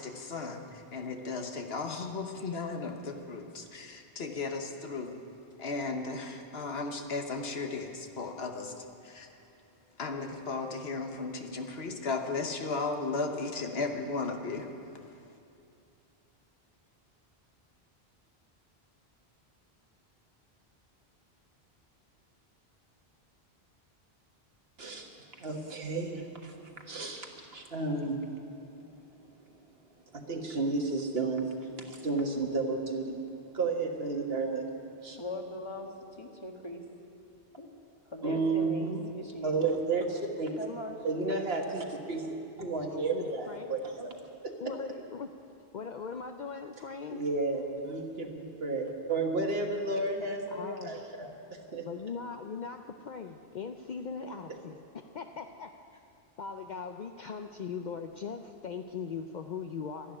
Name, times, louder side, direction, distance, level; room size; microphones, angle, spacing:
voice 1, 0.0-5.2 5.6-9.3 10.0-14.7, left 3 dB, 75° left, 1.4 m, -35 dB
voice 2, 24.8-28.2 30.1-33.2 33.5-34.7 35.0-35.2 38.2-39.0 39.4-40.6 41.0-44.5 47.1-51.9, right 3 dB, 70° right, 1.7 m, -32 dB
voice 3, 35.2-35.9 36.2-36.8 37.6-37.7 38.1-39.7 40.6-41.5, left 1 dB, 25° left, 1.5 m, -40 dB
voice 4, 42.8-43.7 44.6-45.3 45.7-47.2 50.5-51.0 51.8-56.0 56.4-60.2, left 5 dB, 55° left, 0.6 m, -40 dB
13.0 x 11.5 x 9.7 m
omnidirectional pair, 1.1 m